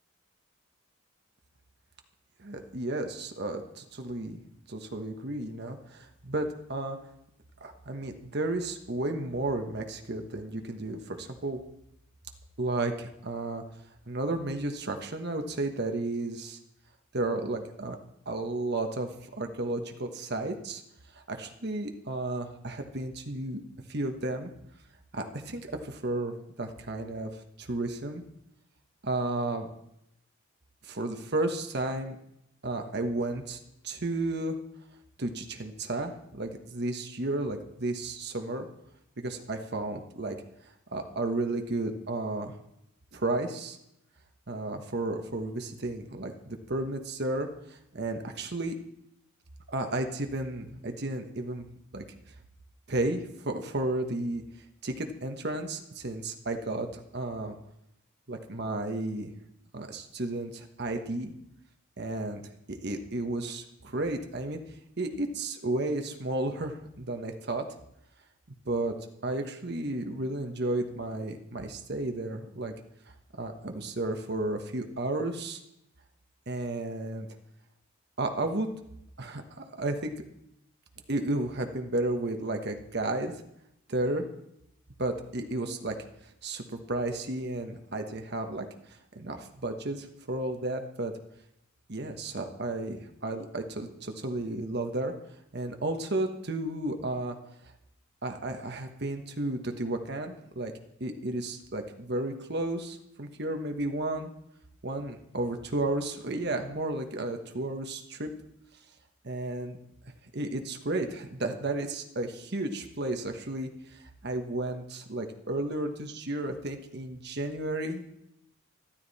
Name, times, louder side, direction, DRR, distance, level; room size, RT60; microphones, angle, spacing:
voice 1, 2.4-4.4 4.7-7.0 7.6-11.6 12.6-13.6 14.1-16.6 17.1-18.0 18.2-20.8 21.1-23.6 23.9-24.5 25.1-27.3 27.6-28.2 29.0-29.7 30.8-32.2 32.6-33.6 33.8-34.6 35.2-38.7 39.2-40.3 40.9-42.5 43.1-43.8 44.5-48.7 49.7-51.7 51.9-52.0 52.9-54.4 54.8-57.6 58.3-59.3 59.7-61.3 62.0-62.4 62.7-64.6 65.0-67.6 68.6-68.9 69.2-72.7 73.4-75.6 76.5-77.3 78.2-78.7 79.2-80.1 81.1-83.3 83.9-84.2 85.0-85.9 86.4-88.7 89.1-91.1 91.9-95.1 95.5-97.4 98.2-100.7 101.0-104.3 104.8-108.3 109.2-109.8 110.3-118.0, right 2 dB, 50° right, 5 dB, 1.3 m, -33 dB
13.0 x 12.5 x 4.2 m, 0.80 s
head